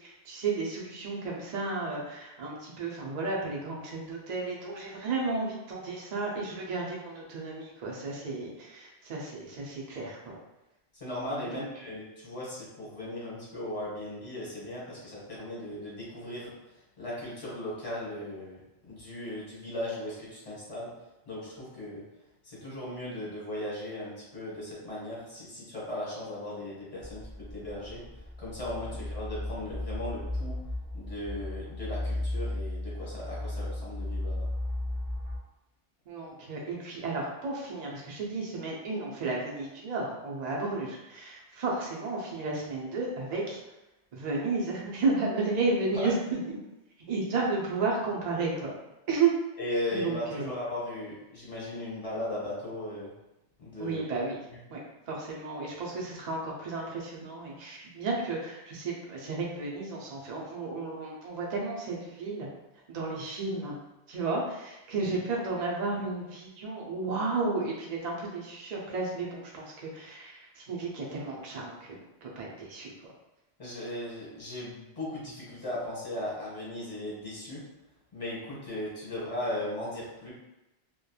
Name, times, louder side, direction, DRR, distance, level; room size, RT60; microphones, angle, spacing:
voice 1, 0.0-10.4 11.5-11.7 36.1-43.6 44.1-46.6 47.1-48.7 49.1-49.3 49.9-50.5 53.8-54.4 54.7-62.5 62.9-63.8 64.1-72.9, right 3 dB, 50° right, -3 dB, 0.5 m, -33 dB
voice 2, 11.0-16.5 17.0-20.9 21.3-22.0 22.4-28.0 28.4-30.5 30.9-34.5 45.9-46.1 49.6-53.1 53.6-54.0 65.0-65.1 73.6-77.6 78.1-80.3, left 1 dB, 35° left, -7 dB, 1.0 m, -37 dB
sound 1, 27.0-35.4, left 1 dB, 15° left, 1.2 m, -35 dB
2.9 x 2.1 x 2.3 m, 0.96 s
omnidirectional pair, 1.1 m